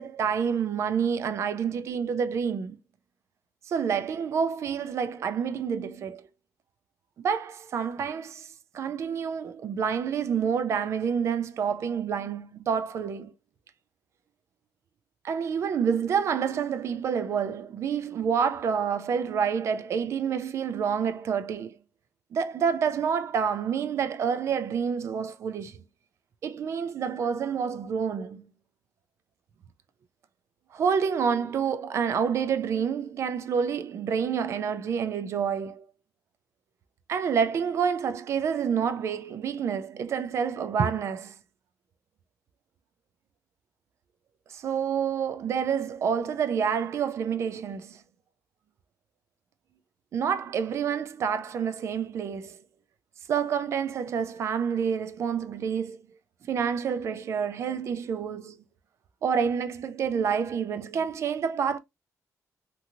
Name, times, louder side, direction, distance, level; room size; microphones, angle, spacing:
voice 1, 0.0-2.8 3.7-6.2 7.2-13.3 15.2-21.8 22.3-25.8 26.4-28.5 30.7-35.8 37.1-41.4 44.5-48.0 50.1-52.6 53.3-56.0 56.4-58.6 59.2-61.8, right 7 dB, 50° right, 0.3 m, -28 dB
2.9 x 2.6 x 2.5 m
wide cardioid pair, 180°, 6 cm